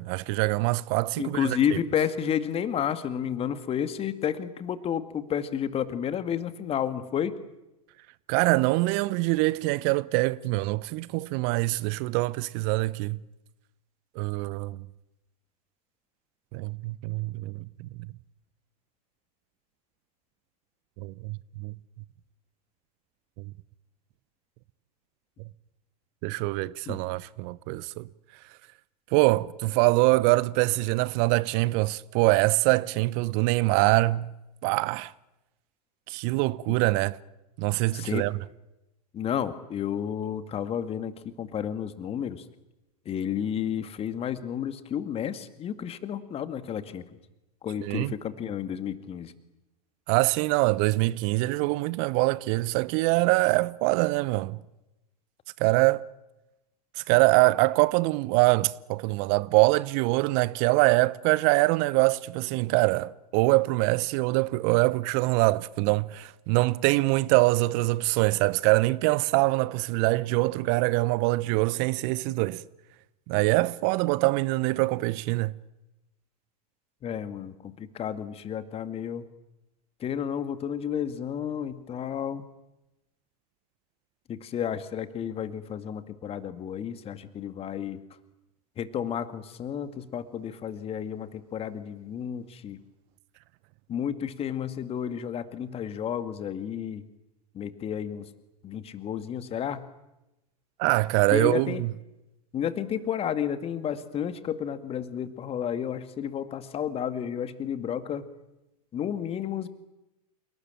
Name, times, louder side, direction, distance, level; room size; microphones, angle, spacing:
voice 1, 0.0-1.8 8.3-13.2 14.2-14.8 16.5-17.6 21.0-21.7 26.2-28.1 29.1-34.3 34.6-35.1 36.1-37.2 37.6-38.4 47.8-48.1 50.1-54.6 55.6-56.0 57.1-72.6 73.3-75.5 100.8-101.9, right 22 dB, 45° right, 0.8 m, -24 dB
voice 2, 1.2-7.3 26.9-27.0 36.7-36.8 37.9-38.3 39.1-42.4 43.1-47.0 47.6-49.3 77.0-79.3 80.0-82.4 84.3-88.0 88.8-92.8 93.9-97.0 97.5-98.3 98.6-99.9 101.3-101.8 102.5-108.3 108.9-109.7, left 9 dB, 30° left, 2.1 m, -31 dB
28.5 x 19.0 x 9.0 m
figure-of-eight pair, 95°, 20 cm